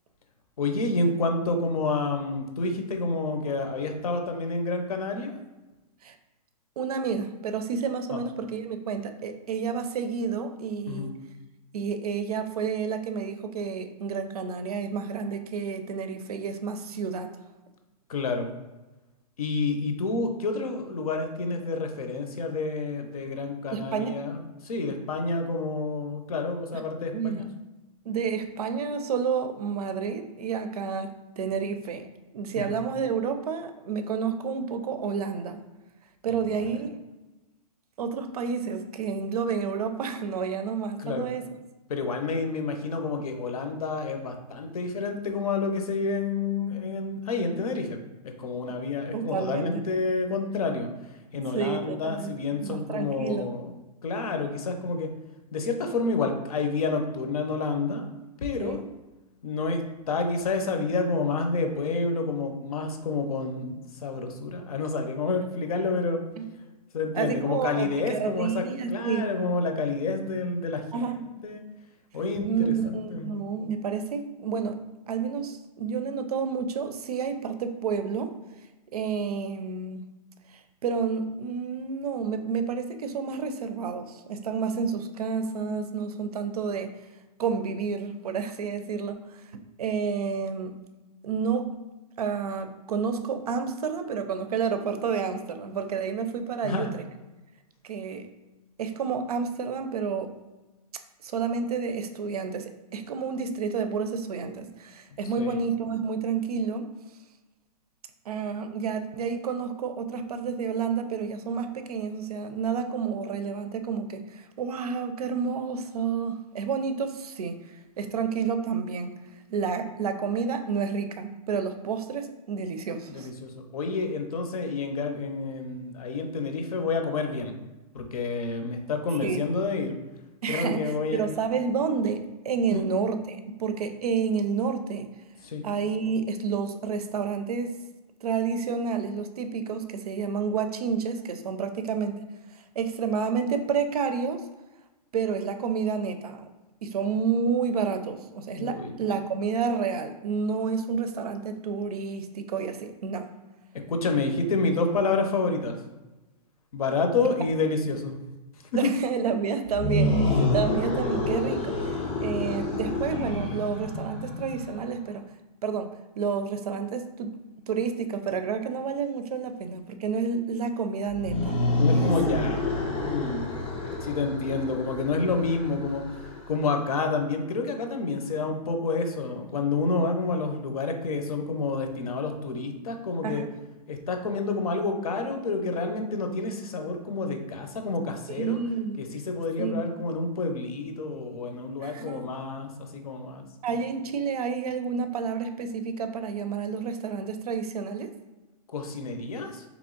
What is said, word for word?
Oye, y en cuanto como a, tú dijiste como que había estado también en Gran Canaria. Una amiga, pero sí sé más o menos Ah, porque ella me cuenta. E- Ella va seguido y, ujú. y ella fue la que me dijo que Gran Canaria es más grande que Tenerife y es más ciudad. Claro. ¿Y, y tú qué otros lugares tienes de referencia de, de Gran ¿De España? Canaria? Sí, de España como, claro, o sea, aparte de España. Mira, de España solo Madrid y acá Tenerife. Si Ujú. hablamos de Europa, me conozco un poco Holanda, pero de Vale, ahí otros países que engloben Europa, no, ya no me acuerdo de claro. esos. Pero igual me, me imagino como que Holanda es bastante diferente como a lo que se vive en, en- ahí en Tenerife. Es como una vía, es como Totalmente. totalmente contrario. En Sí, Holanda, si totalmente. bien son Más tranquilo. como, claro, quizás como que, de cierta forma igual hay vida nocturna en Holanda, pero Sí. no está quizás esa vida como más de pueblo, como más como con sabrosura. Ah, no sabía cómo explicarlo, pero se Así entiende, como como calidez, como esa, Picardía, claro, sí. como la calidez del- de, la Ajá. gente. Oye, interesante. Mm, No, me parece, bueno, al menos yo no he notado mucho, sí hay parte pueblo, em, pero mm, no, me, me parece que son más reservados, están más en sus casas, no son tanto de convivir, por así decirlo. Em, no ah, conozco Ámsterdam, pero conozco el aeropuerto de Ámsterdam, porque de ahí me fui para Utrecht, Ah, que es como Ámsterdam, pero solamente de estudiantes. Es como un distrito de puros estudiantes. Es muy sí. bonito, es muy tranquilo. Ah, ya de ahí conozco otras partes de Holanda, pero ya son más pequeñas, o sea, nada como relevante como que, wow, qué hermoso. Es bonito, sí, es tranquilo también. La, la comida no es rica, pero los postres deliciosos. Delicioso. Oye, entonces, y en, Ga- en- en- ahí en Tenerife voy a comer bien, porque me está convenciendo Sí, de ir. Creo que voy a pero ir. ¿sabes dónde? En el ¿Mm? norte, porque en el norte Sí. hay es- los restaurantes tradicionales, los típicos, que se llaman guachinches, que son prácticamente extremadamente precarios, pero es la comida neta y son muy baratos. O sea, es la, Uy. la comida real, no es un restaurante turístico y así, no. Escúchame, dijiste mis dos palabras favoritas. Barato y delicioso. Las mías también, las mías también, qué rico. Eh, después, bueno, los restaurantes tradicionales, pero, perdón, los restaurantes tu- turísticos, pero creo que no valen mucho la pena porque no es la comida neta, No es como es, ya. Mm, sí te entiendo, como que no es lo mismo, como, como acá también. Creo que acá también se da un poco eso. Cuando uno va como a los lugares que son como destinados a los turistas, como que ajá, estás comiendo como algo caro, pero que realmente no tiene ese sabor como de casa, como casero, que sí, sí se podría probar como sí. en un pueblito o en un lugar como más, así como más. ¿Hay en Chile hay alguna palabra específica para llamar a los restaurantes tradicionales? ¿Cocinerías?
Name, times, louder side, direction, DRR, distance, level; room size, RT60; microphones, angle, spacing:
voice 1, 0.6-5.3 8.1-8.2 10.9-11.1 18.1-18.5 19.4-27.5 32.6-32.8 36.3-36.9 41.0-41.3 41.9-50.9 51.3-53.7 54.0-55.1 55.5-58.0 58.4-58.8 59.4-66.2 66.9-68.6 68.9-71.6 72.1-73.3 96.6-96.9 105.4-105.6 123.1-127.5 127.9-130.0 130.5-131.4 132.7-132.9 135.4-135.7 148.6-148.9 153.7-155.8 156.7-158.2 158.7-158.9 171.8-172.6 172.9-173.5 174.0-176.0 176.5-183.4 183.9-188.6 189.0-193.5 193.7-193.8 198.7-199.6, left 3 dB, 65° left, 5 dB, 0.7 m, -29 dB
voice 2, 6.8-11.1 11.7-17.4 23.7-24.2 27.1-27.5 28.1-32.1 32.3-35.6 36.2-37.0 38.0-41.5 49.1-49.8 51.4-53.5 58.6-58.8 66.4-66.5 67.1-69.3 70.9-71.2 72.4-74.8 75.1-78.3 78.9-80.0 80.8-86.9 87.4-89.4 89.8-90.7 91.2-91.7 92.2-96.9 97.8-98.3 98.8-100.3 101.2-106.9 108.3-117.6 118.0-119.1 119.5-123.3 129.2-129.4 130.4-135.1 135.6-137.8 138.2-142.2 142.8-144.4 145.1-146.4 146.8-153.3 158.8-161.8 162.2-165.2 165.6-165.9 166.2-167.4 167.7-171.6 171.9-172.1 183.2-183.5 188.3-189.0 189.6-189.9 191.8-192.3 193.6-198.1, right 6 dB, 70° right, 8 dB, 0.5 m, -30 dB
sound 1, 159.7-164.8 171.1-176.7, left 2 dB, 20° left, 0.4 m, -28 dB
3.5 x 3.0 x 3.8 m, 1.1 s
hypercardioid pair, 180°, 20 cm